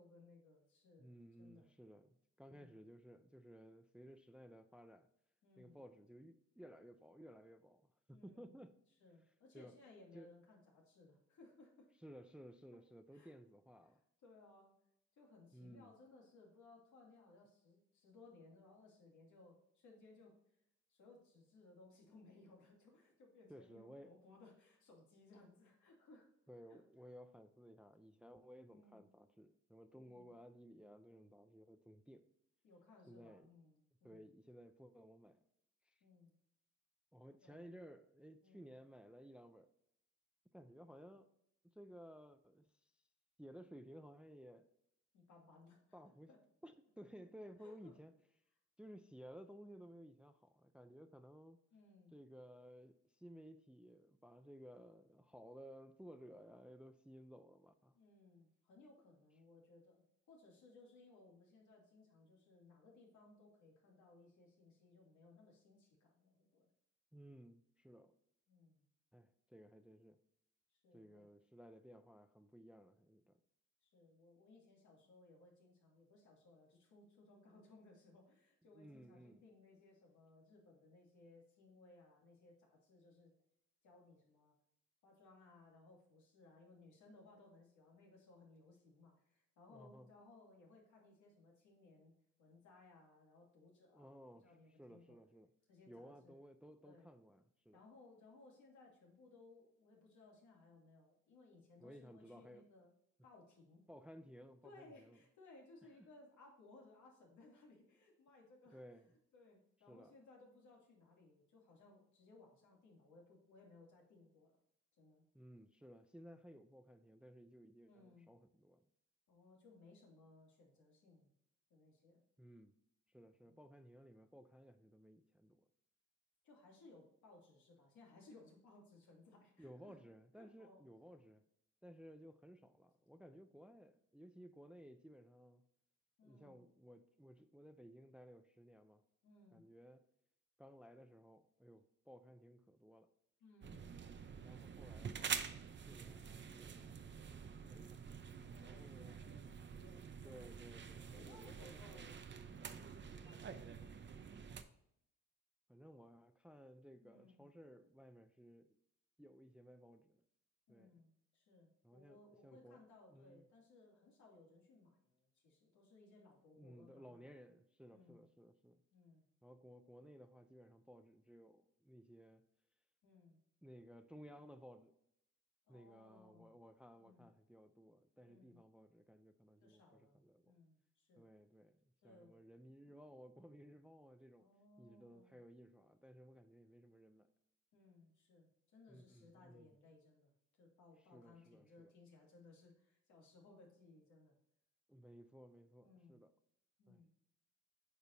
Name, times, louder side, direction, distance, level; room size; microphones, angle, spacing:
voice 1, 0.0-1.7 2.5-2.8 5.4-5.8 8.1-8.6 9.0-11.9 13.1-13.3 13.9-14.0 14.2-14.7 15.1-20.3 20.9-26.3 26.7-26.8 28.7-29.0 29.9-30.3 32.6-34.3 36.0-36.3 37.4-37.6 38.4-38.7 45.1-46.4 47.6-48.0 51.7-52.1 57.9-66.7 68.5-68.8 70.7-71.3 73.8-83.3 83.8-84.6 85.0-95.2 95.7-96.3 96.8-97.1 97.7-102.9 103.2-103.9 104.6-108.8 109.3-114.5 115.0-115.2 117.9-118.3 119.3-121.3 121.7-122.2 123.4-123.7 126.4-130.0 130.4-130.8 136.2-136.6 139.2-139.7 143.4-143.8 148.4-149.5 149.7-150.1 151.1-154.7 157.0-157.5 160.7-167.2 167.9-168.3 168.9-169.2 173.0-173.4 175.7-176.5 176.9-177.3 178.2-178.7 179.6-180.2 180.4-181.3 182.0-182.4 184.4-185.4 187.7-194.3 195.8-196.2 196.8-197.1, left 3 dB, 75° left, 2.6 m, -64 dB
voice 2, 1.0-5.1 5.6-8.8 9.5-9.8 10.1-10.3 12.0-14.0 15.5-15.9 23.5-24.1 26.5-32.3 33.1-33.5 34.0-35.4 35.8-36.0 37.1-39.7 40.5-41.3 41.7-43.0 43.4-44.7 45.9-46.3 46.6-48.1 48.8-51.6 52.1-58.0 67.1-68.1 69.1-70.2 70.9-73.4 78.7-79.4 89.7-90.1 93.9-94.5 94.8-95.5 95.9-97.8 101.8-102.6 103.9-105.2 106.0-106.1 108.7-109.1 109.9-110.2 115.3-118.9 122.4-122.7 123.1-125.7 129.6-131.4 131.8-135.6 136.2-139.0 139.5-140.0 140.6-143.1 144.4-145.6 145.9-147.0 147.6-148.0 148.6-149.2 150.2-152.0 155.7-158.8 159.2-160.2 160.7-160.9 161.8-162.8 163.1-163.5 166.6-168.8 169.4-172.4 173.6-174.9 175.7-180.5 181.2-184.5 184.8-187.3 188.9-189.7 191.1-191.9 194.9-196.3 196.9-197.0, equal, 5° right, 0.4 m, -58 dB
sound 1, 143.6-154.6, right 6 dB, 40° right, 0.7 m, -48 dB
8.9 x 5.1 x 2.7 m
cardioid pair, 90°, 30 cm